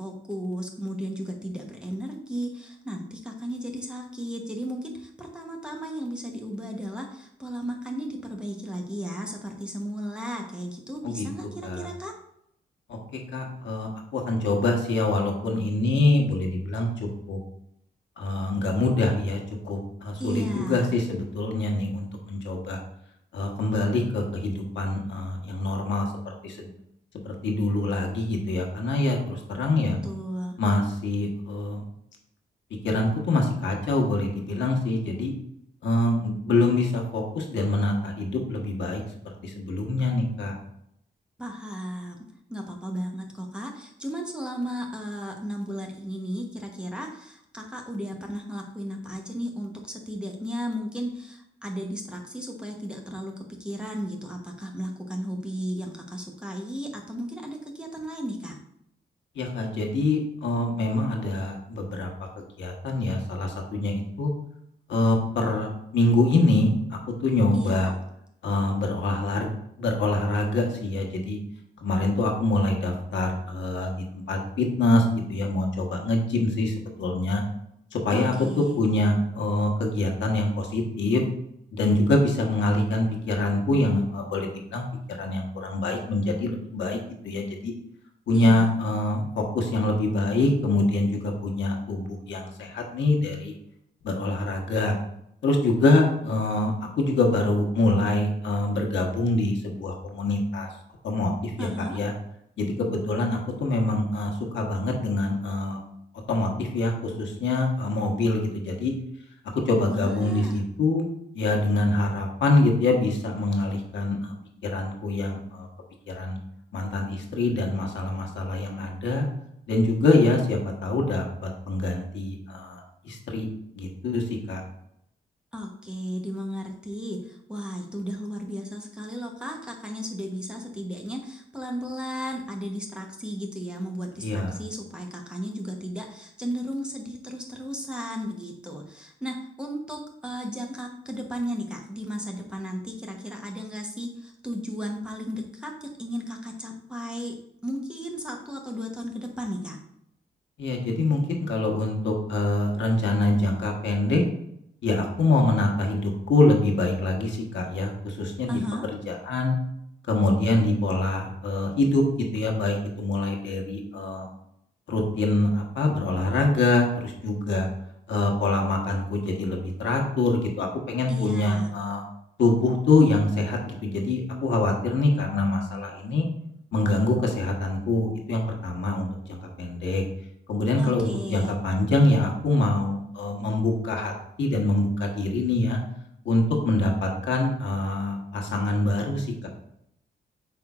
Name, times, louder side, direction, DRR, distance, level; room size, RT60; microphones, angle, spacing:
voice 1, 0.0-12.1 20.2-21.0 29.8-30.6 41.4-42.2 42.5-53.3 53.6-58.6 67.5-67.9 78.1-78.8 88.3-88.7 101.6-102.0 109.9-110.6 125.5-147.3 147.6-149.8 158.5-158.9 171.1-171.7 180.8-181.5, equal, 5° right, 1 dB, 0.9 m, -34 dB
voice 2, 13.1-17.4 18.2-22.8 23.3-26.7 27.2-30.0 30.6-31.8 32.8-35.3 35.8-39.0 39.4-40.5 59.4-62.1 62.6-64.3 64.9-67.9 68.4-69.5 69.8-71.4 71.8-77.4 77.9-78.3 78.8-81.2 81.7-84.8 85.2-87.0 87.2-87.7 88.3-93.5 94.0-95.0 95.4-100.7 101.0-102.1 102.6-105.8 106.3-108.9 109.6-111.0 111.3-114.3 114.6-115.7 116.1-116.4 116.7-119.2 119.7-123.5 123.8-124.6 134.2-134.6 150.6-154.2 154.8-158.6 158.9-159.6 160.1-164.3 164.9-167.7 168.1-172.0 172.4-176.3 176.7-180.0 180.5-184.1 184.4-185.8 186.2-189.5, left 2 dB, 85° left, 1 dB, 1.2 m, -25 dB
7.9 x 4.9 x 2.4 m, 0.75 s
wide cardioid pair, 145°, 18 cm